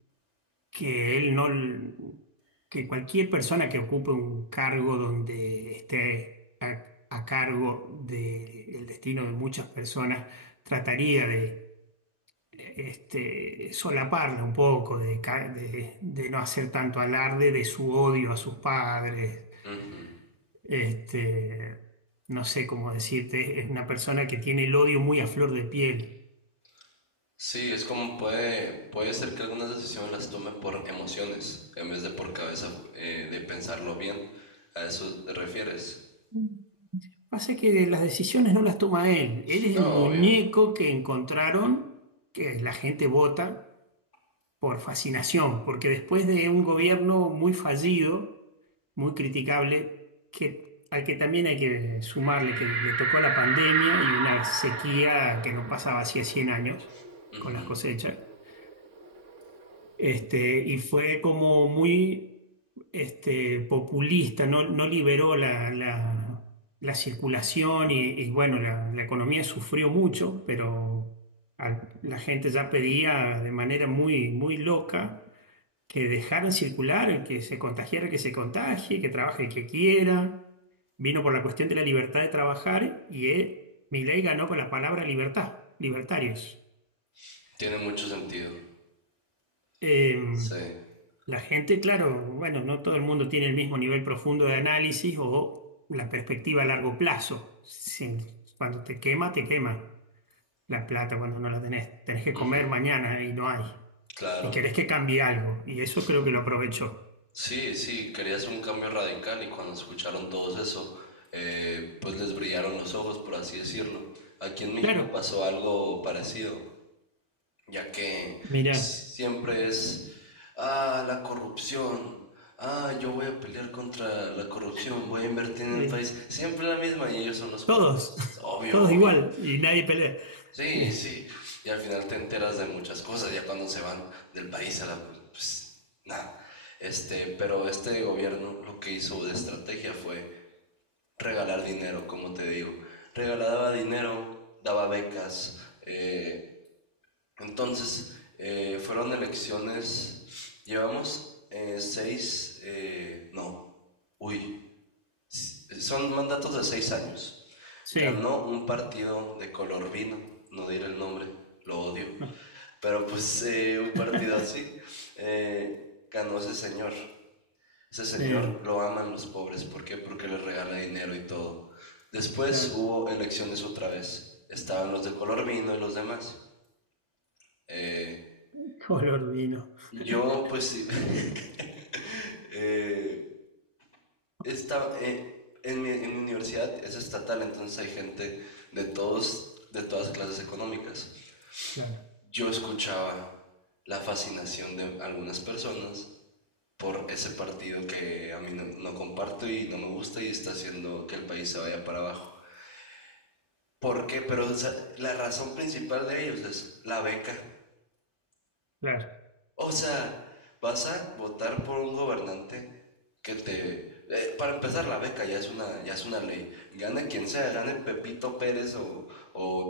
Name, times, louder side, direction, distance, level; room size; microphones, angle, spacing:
voice 1, 0.7-2.2 2.7-6.3 6.6-6.8 7.1-11.6 12.5-19.7 20.6-21.8 22.3-26.1 36.3-36.6 36.9-37.1 37.3-41.9 42.3-43.6 44.6-48.3 49.0-49.9 50.3-50.6 50.9-56.9 57.4-58.2 60.0-62.3 62.9-66.4 66.8-71.1 71.6-75.2 75.9-80.4 81.0-83.5 83.9-86.5 89.8-90.5 91.3-95.5 95.9-98.3 98.6-99.8 100.7-103.8 104.4-107.0 114.8-115.1 118.5-118.9 124.8-124.9 125.7-126.0 127.7-128.4 128.7-130.4 130.7-131.0 157.9-158.2 162.2-162.3 163.9-164.5 168.2-168.5 172.5-172.7 178.5-180.2 191.8-192.0 208.8-209.1, equal, 20° right, 0.8 m, -26 dB
voice 2, 19.6-20.1 27.4-36.0 39.5-40.3 57.3-57.7 87.2-88.6 90.4-90.7 102.3-102.6 104.2-104.6 105.9-106.1 107.3-116.6 117.7-127.9 128.2-129.2 130.5-135.7 136.0-140.4 141.2-144.3 144.6-146.4 147.4-151.2 151.5-153.6 154.2-154.5 155.3-161.3 161.7-165.7 166.1-167.1 167.9-174.2 174.5-176.3 177.7-178.2 179.9-183.2 184.4-185.2 185.6-189.4 189.7-191.8 192.3-193.3 193.9-196.0 196.8-203.2 203.8-207.4 209.6-212.6 213.2-219.6, left 1 dB, 70° left, 7.1 m, -32 dB
sound 1, 52.2-57.4 57.8-57.9 58.2-59.8, right 5 dB, 80° right, 1.8 m, -30 dB
22.5 x 18.0 x 9.3 m
omnidirectional pair, 1.2 m